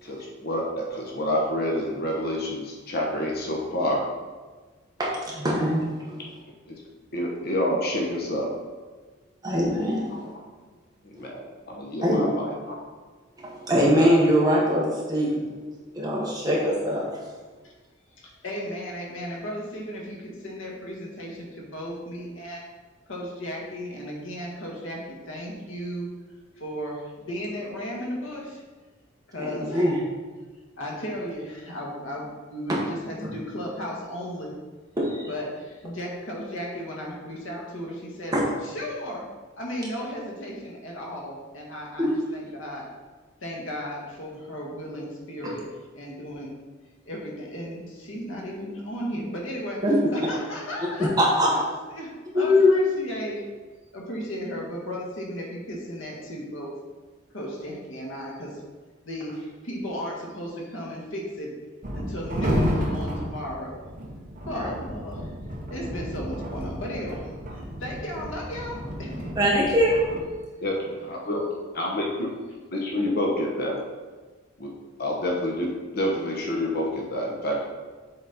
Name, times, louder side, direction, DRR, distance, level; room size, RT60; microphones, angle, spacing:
voice 1, 0.0-4.1 6.7-6.8 7.1-8.5 10.1-10.3 11.0-12.8 70.6-70.8 71.1-71.4 71.7-72.3 72.7-73.8 74.6-74.7 75.0-77.6, left 1 dB, 50° left, -1 dB, 1.0 m, -28 dB
voice 2, 5.0-6.2 9.4-10.2 11.2-11.3 12.0-12.2 13.4-15.4 15.9-17.0 29.4-30.0 32.7-32.8 35.0-35.2 38.3-38.4 42.0-42.1 45.4-45.5 49.8-50.0 51.0-51.5 52.3-52.7 64.4-64.7 69.3-70.0, equal, 20° right, -4 dB, 1.4 m, -22 dB
voice 3, 18.2-22.6 23.1-26.1 26.6-28.6 29.3-29.9 30.8-34.6 35.2-38.3 38.6-39.2 39.6-42.1 42.3-42.8 43.4-45.6 45.9-46.5 47.0-49.8 50.1-51.2 51.5-53.5 53.9-56.7 57.3-58.6 59.0-61.5 61.9-63.7 64.5-65.3 65.7-67.3 67.5-69.3, equal, 80° left, -3 dB, 1.6 m, -35 dB
sound 1, 61.8-70.2, equal, 40° right, 0.9 m, -32 dB
7.5 x 4.1 x 4.1 m, 1.4 s
head